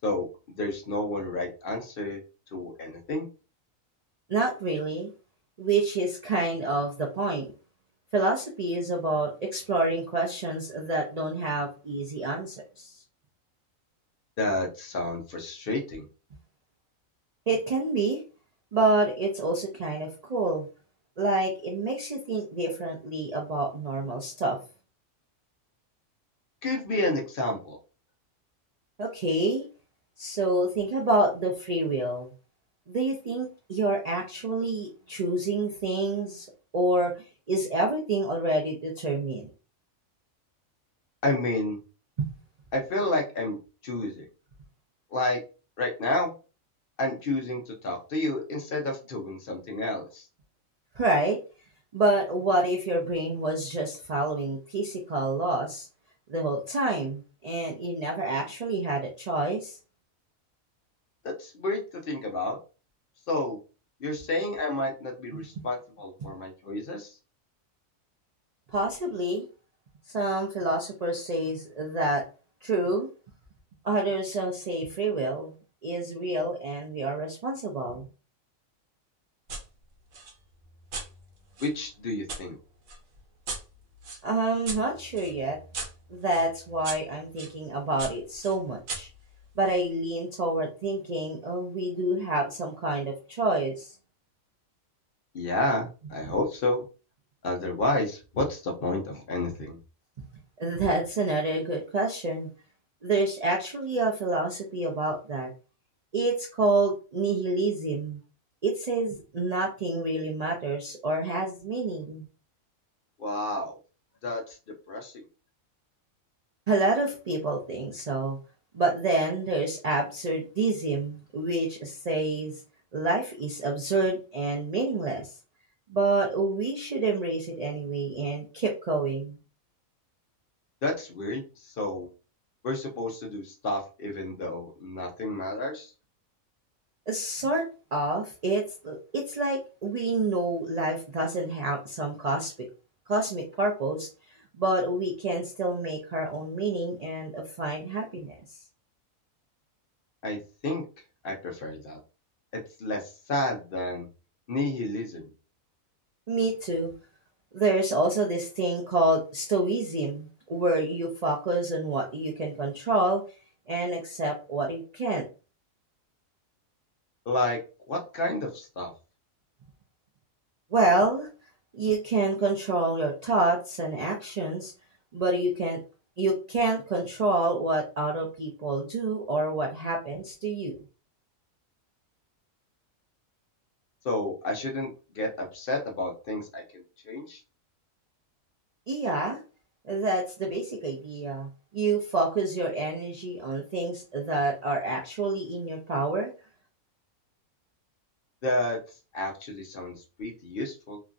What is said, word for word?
So there's no one right answer to anything. Not really, which is kind of the point. Philosophy is about exploring questions that don't have easy answers. That sounds frustrating. It can be, but it's also kind of cool. Like, it makes you think differently about normal stuff. Give me an example. Okay, so think about the free will. Do you think you're actually choosing things, or is everything already determined? I mean, I feel like I'm choosing. Like right now, I'm choosing to talk to you instead of doing something else. Right? But what if your brain was just following physical laws the whole time and you never actually had a choice? That's weird to think about. So, you're saying I might not be responsible for my choices? Possibly. Some philosophers say that true, others uh, say free will is real and we are responsible. Which do you think? I'm not sure yet. That's why I'm thinking about it so much. But I lean toward thinking uh, we do have some kind of choice. Yeah, I hope so. Otherwise, what's the point of anything? That's another good question. There's actually a philosophy about that. It's called nihilism. It says nothing really matters or has meaning. Wow, that's depressing. A lot of people think so. But then there's absurdism, which says life is absurd and meaningless. But we should embrace it anyway and keep going. That's weird. So, we're supposed to do stuff even though nothing matters? Sort of. It's it's like we know life doesn't have some cosmic cosmic purpose, but we can still make our own meaning and find happiness. I think I prefer that. It's less sad than nihilism. Me too. There's also this thing called stoicism, where you focus on what you can control and accept what you can't. Like, what kind of stuff? Well, you can control your thoughts and actions, but you can you can't control what other people do or what happens to you. So, I shouldn't get upset about things I can change? Yeah, that's the basic idea. You focus your energy on things that are actually in your power. That actually sounds pretty useful.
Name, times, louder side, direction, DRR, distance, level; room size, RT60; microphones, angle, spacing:
voice 1, 0.0-2.2 2.5-3.3 14.4-16.1 26.6-27.8 41.2-41.8 42.7-43.6 43.8-44.2 45.1-45.4 45.8-46.3 47.0-50.3 61.2-62.6 63.3-63.6 64.0-67.2 81.6-82.6 95.3-96.8 97.4-99.8 113.2-113.8 114.2-114.6 114.9-115.2 130.8-132.1 132.6-135.9 150.2-150.4 150.6-150.8 151.2-152.0 152.8-154.1 154.5-155.3 167.3-167.6 167.9-168.9 184.0-187.4 198.4-198.8 199.1-201.0, left 2 dB, 50° left, 2 dB, 0.7 m, -30 dB
voice 2, 4.3-5.1 5.6-7.5 8.1-12.9 17.5-18.2 18.7-20.7 21.2-24.6 29.0-29.6 30.2-32.3 32.9-36.5 36.7-39.5 42.2-42.3 51.0-51.4 51.9-55.9 56.3-59.8 65.3-65.6 66.2-66.3 68.7-69.5 70.1-72.2 72.6-73.1 73.8-75.5 75.8-78.0 84.2-85.6 86.1-89.1 89.6-93.9 96.3-96.4 100.6-102.5 103.0-105.5 106.1-108.2 108.6-112.3 116.7-118.4 118.7-122.5 122.9-125.3 125.9-129.4 137.1-137.6 137.9-142.5 143.1-144.1 144.5-148.4 156.3-156.9 157.5-163.2 163.7-165.2 170.7-171.3 171.7-174.7 175.1-175.8 176.2-180.8 188.9-189.4 189.8-196.3, right 2 dB, 60° right, 0 dB, 0.4 m, -28 dB
sound 1, 79.5-79.7 80.1-82.4 82.9-87.5 88.0-89.9, right 3 dB, 80° right, 1.2 m, -39 dB
3.0 x 2.4 x 2.5 m, 0.33 s
omnidirectional pair, 1.4 m